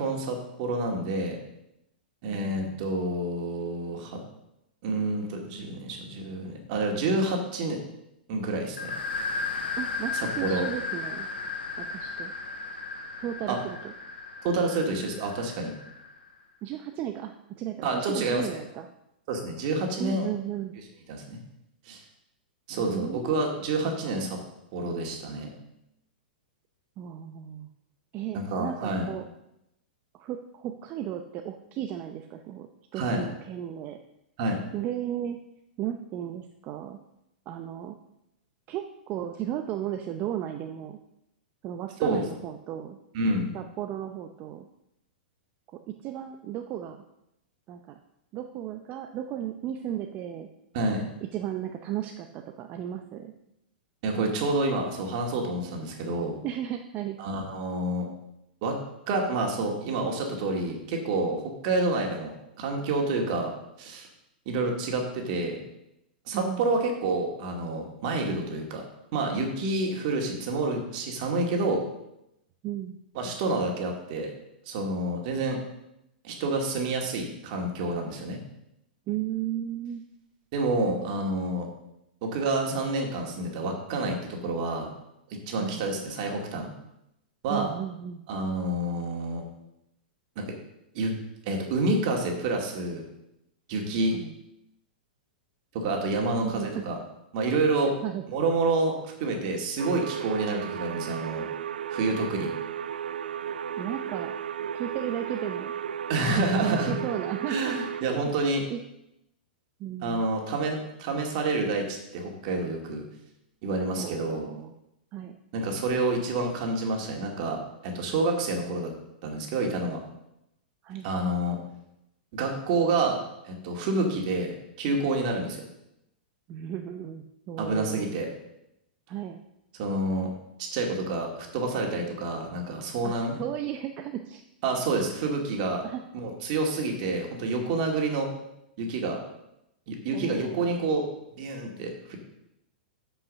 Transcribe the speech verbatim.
本札幌なんで、えー、っとはうんとじゅうねんしょじゅうねんあでもじゅうはちねんくらいですね。札幌。私とトータルするとトータルすると一緒です。あ、確かにじゅうはちねんか。あ、間違えた。あ、ちょっと違いますね。そうですね、じゅうはちねん九州にいたんですね。そうそう、僕はじゅうはちねん札幌でしたね。ああ。えー、なんか、なんかはこう、ふ北海道って大きいじゃないですか、その一い。はつのい。県で。はい。それに、なんていうんですか、あの、結構違うと思うんですよ、道内でも。その稚そうです。内の方と、うん。札幌の方と、こう一番どこが、なんか、どこが、どこに住んでて、はい。一番なんか楽しかったとかあります？いや、これちょうど今、そう話そうと思ってたんですけど、はい。あのー、わっか、まあそう、今おっしゃった通り、結構北海道内の環境というか、いろいろ違ってて、札幌はうん。結構、あの、マイルドというか、まあ雪降るし積もるし寒いけど、うん。まあ首都なだけあって、その、全然人が住みやすい環境なんですよね。うーん。でも、あの、僕がさんねんかん住んでた稚内ってところは、一番北ですね、最北端うんうんうは、ん。あのーなんか、ゆ、えっと、海風プラス雪とか、あと山の風とか、まあ、いろいろ、はい。もろもろ含めて、すごい気候になる時があるんですよ、あの、冬特に。なんか、聞いてるだけでも楽しそうな。いや、本当に、い、うん。あの、試、試される大地って北海道よく言われますけど、おー。はい。なんかそれを一番感じましたね。なんか、えっと、小学生の頃だったんですけど、いたのは。はい。あの、学校が、えっと、吹雪で休校になるんですよ。危なすぎおて。ー。はい。その、ちっちゃい子とか吹っ飛ばされたりとか、なんか遭あ、難。そういう感じ。あ、そうです。吹雪がもう強すぎて、本当横殴りの雪が、ゆ雪が横にこう、ビューンって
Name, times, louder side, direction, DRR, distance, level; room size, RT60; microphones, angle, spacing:
voice 1, 0.0-1.4 2.2-4.2 4.8-7.8 8.3-8.9 10.1-10.6 13.5-13.6 14.4-15.8 17.8-18.6 19.3-20.3 21.1-21.4 21.9-22.0 22.7-24.4 24.7-25.5 28.3-29.1 33.0-33.3 34.4-34.6 42.0-42.2 43.1-43.5 50.7-51.0 54.0-56.4 57.2-58.1 58.6-58.8 59.1-63.5 63.8-64.1 64.5-65.6 66.3-68.8 69.1-71.8 73.1-74.3 74.7-75.6 76.2-78.4 80.5-81.7 82.2-84.9 85.5-86.7 87.4-87.7 88.3-89.4 90.4-90.5 90.9-91.2 91.4-93.0 93.7-94.2 95.7-97.0 97.3-97.9 98.3-101.5 101.9-102.5 106.1-106.9 107.5-108.7 110.0-113.0 113.6-114.4 115.5-118.9 119.2-120.0 121.0-121.6 122.3-123.2 123.4-125.6 127.6-128.3 129.8-130.3 130.6-133.3 134.6-135.9 136.1-138.3 138.8-139.2 139.9-141.0 141.4-142.2, right 2 dB, 50° right, 1 dB, 2.2 m, -28 dB
voice 2, 2.3-2.8 9.8-11.3 11.8-12.3 13.2-13.9 16.6-18.9 20.0-20.8 22.9-23.6 27.0-27.7 28.1-29.3 30.1-32.7 32.9-34.0 34.7-35.4 35.8-37.0 37.5-38.0 38.7-41.0 41.6-43.0 43.5-44.7 45.7-47.0 47.7-48.0 48.3-50.5 51.2-53.3 56.4-57.2 66.3-66.7 72.6-73.0 79.1-80.0 85.5-85.8 87.5-88.2 94.1-94.3 96.4-96.8 97.8-98.2 103.8-104.3 104.7-105.7 106.3-108.4 108.7-108.8 109.8-110.3 114.0-114.7 115.1-115.4 120.8-121.1 126.5-128.1 129.1-129.4 133.0-134.4 135.8-136.0 140.1-140.7, right 11 dB, 35° right, 6 dB, 0.6 m, -35 dB
sound 1, 8.8-16.2, left 4 dB, 85° left, 1.6 m, -35 dB
sound 2, 99.8-108.0, right 9 dB, 85° right, 0.4 m, -34 dB
8.3 x 5.6 x 6.3 m, 0.85 s
hypercardioid pair, 125°, 5 cm